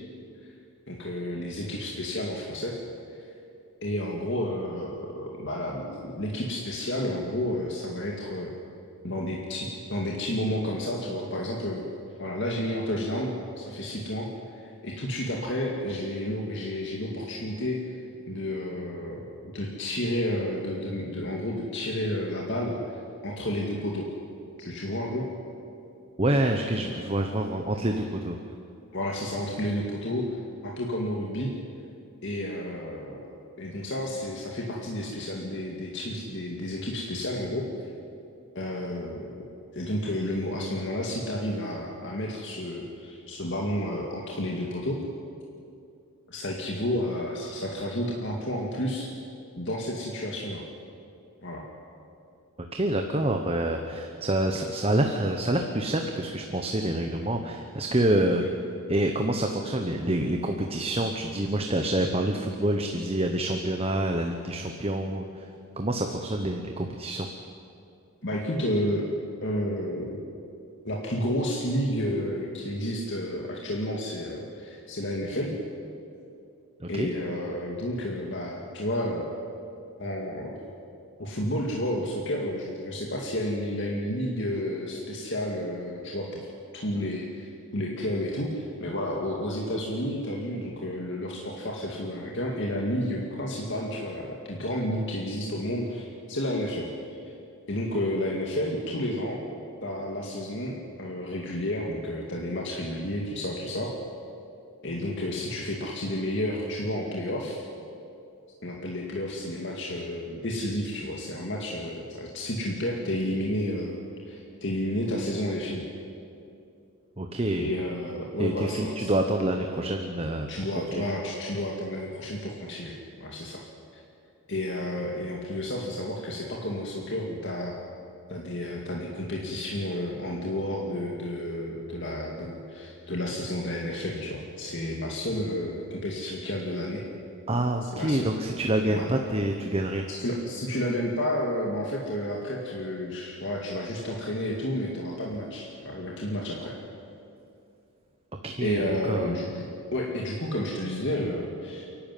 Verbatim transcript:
donc euh, les équipes spéciales en français. Et en gros, euh, bah, l'équipe spéciale, en gros, euh, ça va être euh, dans des petits, dans des petits moments comme ça. Tu vois, par exemple, euh, voilà, là j'ai mis un touchdown, ça fait six points. Et tout de suite après, j'ai l'o- j'ai- j'ai l'opportunité de, euh, de tirer, euh, de, de- de- en gros, de tirer euh, la balle entre les deux poteaux. Tu, tu vois un peu? Ouais, je, je, je vois, je vois en- entre les deux poteaux. Voilà, c'est ça, entre les deux poteaux, un peu comme au rugby. Et, euh, et donc ça, c'est, ça fait partie des, spécial, des, des, teams- des, des équipes spéciales, en gros. Euh, et donc, euh, le, mo- à ce moment-là, si tu arrives à, à mettre ce, ce ballon euh, entre les deux poteaux, ça équivaut à, ça, ça te rajoute un point en plus dans cette situation-là. Voilà. Ok, d'accord. Euh, ça, ça, ça a l'air, euh, ça a l'air plus simple que ce que je pensais, les règlements. Est-ce que, euh, et comment ça fonctionne, les, les- les compétitions? Tu dis, moi, je t'ai- je t'avais parlé de football, je te disais, il y a des championnats, la Ligue des champions. Comment ça fonctionne, les, les compétitions? Bah écoute, euh, euh, la plus grosse ligue euh, qui existe euh, actuellement, c'est euh, c'est la N F L. Ok? Et euh, donc, euh, bah, tu vois, en- au football, tu vois, au soccer, je ne sais pas s'il y a une, il y a une ligue euh, spéciale, euh, tu vois, pour tous les, tous les clubs et tout. Mais voilà, aux, aux États-Unis, tu as vu, donc, euh, le- leur sport phare, c'est le football américain. Et la ligue principale, tu vois, la, la plus grande ligue qui existe au monde, c'est la N F L. Et donc, euh, la N F L, tous les ans, tu as la saison euh, régulière, donc tu as des matchs réguliers, tout ça, tout ça. Et donc, euh, si tu fais partie des meilleurs, tu vas en playoff. Ce qu'on appelle les playoffs, c'est les matchs euh, décisifs, tu vois. C'est un match, euh, si tu le perds, t'es éliminé, euh, t'es éliminé, ta saison est finie. Ok. Et euh, ouais, Et voilà, t'es- t'es- c'est, tu dois attendre l'année prochaine euh, tu pour dois, continuer. voilà, tu, tu dois attendre l'année prochaine pour continuer. Voilà, c'est ça. Et, euh, et en plus de ça, il faut savoir que c'est pas comme au soccer où tu as, des, euh, t'as des compétitions euh, en dehors de, de, de la, de, de la saison de la N F L, tu vois. C'est la seule euh, compétition qu'il y a de l'année. Ah, C'est la ok. seule. Donc si tu la gagnes Voilà. pas, t'es- tu gagnes rien. Si tu, la- si tu la gagnes pas, euh, bah, en fait, euh, après, tu, voilà, tu vas juste t'entraîner et tout, mais tu n'auras pas de match. Voilà, il n'y a plus de match après. Ok, Et, euh, d'accord. du, du- ouais, et du coup, comme je te disais,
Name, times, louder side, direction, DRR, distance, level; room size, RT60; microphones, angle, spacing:
voice 1, 0.9-2.8 3.1-3.2 3.8-8.5 9.0-11.8 12.2-17.9 18.3-24.1 24.6-25.3 28.9-31.5 32.2-33.3 33.6-37.7 38.6-39.4 39.7-45.0 46.3-49.1 49.6-50.6 51.4-51.6 68.2-69.1 69.4-70.2 70.8-75.6 76.9-79.3 80.0-80.6 81.2-86.5 86.7-96.9 97.7-99.4 99.8-103.9 104.8-107.6 108.6-114.0 114.3-115.8 117.6-119.1 120.5-123.6 124.5-127.7 128.3-137.0 137.8-138.3 138.9-139.1 140.1-146.8 148.6-149.6 149.9-151.8, left 1 dB, 55° left, -2 dB, 2.2 m, -31 dB
voice 2, 26.2-28.4 52.7-58.4 58.9-65.5 65.8-67.3 76.8-77.1 117.2-117.7 118.4-120.5 120.9-121.1 137.5-140.0 148.4-149.3, right 1 dB, 25° right, 4 dB, 1.1 m, -27 dB
28.5 x 12.0 x 9.3 m, 2.6 s
head